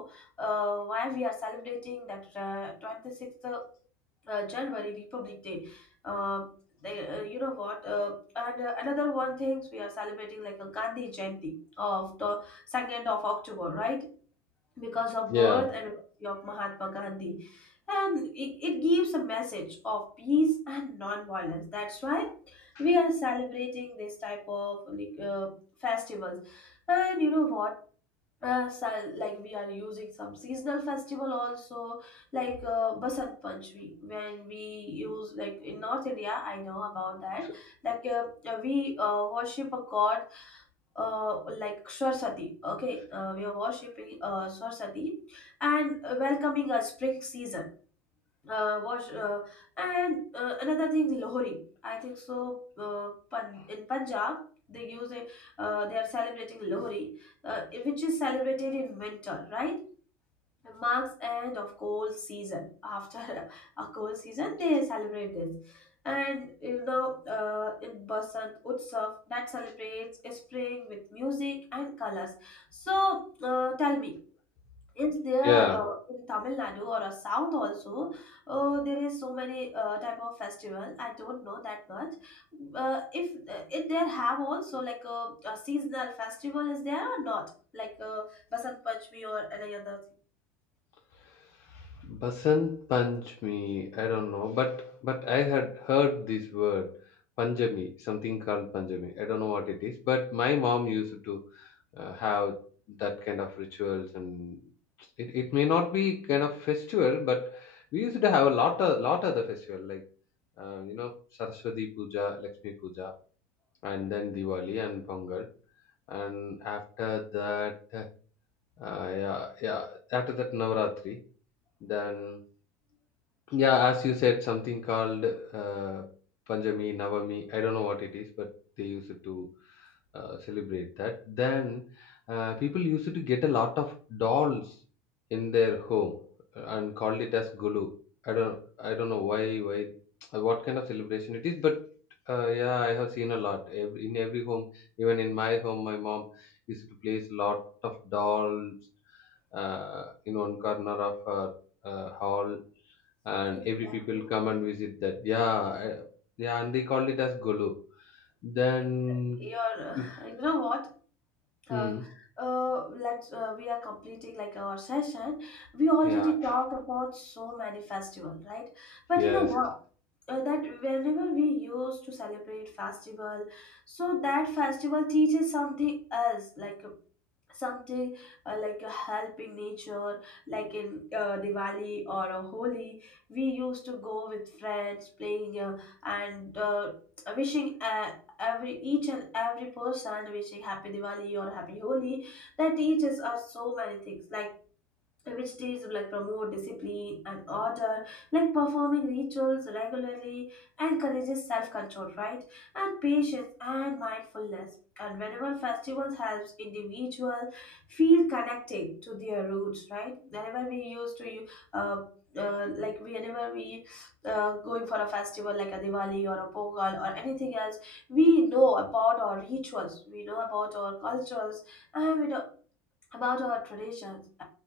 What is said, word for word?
uh, why we are celebrating that uh, twenty-sixth uh, January Republic Day. Uh, they, uh, you know what? Uh, and uh, another one things we are celebrating like a Gandhi Jayanti of the second of October, right? Because of Yeah. birth anniversary of Mahatma Gandhi. And it, it gives a message of peace and non-violence. That's why we are celebrating this type of like uh, festivals. And you know what? Uh, so, like we are using some seasonal festival also, like uh, Basant Panchami. When we use like in North India, I know about that. Like uh, we uh, worship a god uh, like Saraswati. Okay, uh, we are worshipping uh, Saraswati and uh, welcoming a spring season. Uh, was uh, and uh, another thing, Lohri. I think so. Uh, Pan- in Punjab, they use it. Uh, they are celebrating Lohri, uh, which is celebrated in winter, right? Marks end of cold season. After a cold season, they celebrate this. And you know, uh, in Basant Utsav, that celebrates spring with music and colors. So, uh, tell me, is there Yeah. uh, in Tamil Nadu or a South also? Uh, there is so many uh, type of festival. I don't know that much. Uh, if uh, if there have also like a, a seasonal festival is there or not? Like uh, Basant Panchami or any other thing. Basant Panchami, I don't know, but but I had heard this word Panjami, something called Panjami. I don't know what it is, but my mom used to uh, have that kind of rituals, and it, it may not be kind of festival, but we used to have a lot of lot of the festival like uh, you know Saraswati Puja, Lakshmi Puja, and then Diwali and Pongal, and after that, uh, yeah, yeah, after that Navaratri, then yeah, as you said, something called uh, Panjami, Navami. I don't know what it is, but they used to uh, celebrate that. Then uh, people used to get a lot of dolls in their home and called it as Gulu. I don't, I don't know why, why, uh, what kind of celebration it is, but uh, yeah, I have seen a lot every, in every home. Even in my home, my mom used to place a lot of dolls uh, in one corner of her uh, hall, and every people come and visit that. Yeah, I- yeah, and they called it as Golu. Then, You're, uh, you know what? uh, mm, uh, let's uh, we are completing like our session. We yeah, already talked about so many festivals, right? But you know yes, what? Uh, that whenever we used to celebrate festival, so that festival teaches something else, like uh, something uh, like a helping nature, like in uh, Diwali or a Holi, we used to go with friends playing uh, and uh, wishing uh, every each and every person wishing happy Diwali or happy Holi. That teaches us so many things, like which days like promote discipline and order, like performing rituals regularly encourages self-control, right? And patience and mindfulness. And whenever festivals helps individual feel connected to their roots, right? Whenever we used to uh, uh, like whenever we uh, going for a festival like a Diwali or a Pongal or anything else, we know about our rituals, we know about our cultures, and we know about our traditions.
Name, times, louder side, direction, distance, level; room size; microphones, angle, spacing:
voice 1, 0.0-3.7 4.3-6.5 6.8-14.1 14.8-15.9 16.2-25.5 25.8-27.8 28.4-40.6 40.9-47.7 48.4-54.4 54.7-59.8 60.6-74.1 75.0-90.0 153.6-154.3 159.4-160.9 161.7-169.8 170.3-176.9 177.5-186.9 187.3-194.5 195.3-204.7 205.0-212.1 212.3-222.5 223.1-224.4, left 2 dB, 15° left, 0.9 m, -32 dB
voice 2, 15.3-15.7 22.8-22.9 75.4-75.8 91.7-97.0 97.4-104.6 105.2-110.0 110.6-113.1 113.8-115.5 116.1-118.1 118.8-121.2 121.8-122.4 123.5-126.1 126.5-128.5 128.8-129.5 129.8-134.7 135.3-136.2 136.6-137.9 138.2-139.9 140.3-141.9 142.3-148.7 149.5-151.6 151.8-152.6 153.3-156.1 156.4-157.8 158.4-159.4 160.0-160.1 161.7-162.0 166.1-166.3 169.2-169.5, left 7 dB, 45° left, 0.4 m, -30 dB
2.2 x 2.0 x 3.8 m
supercardioid pair, 140°, 7 cm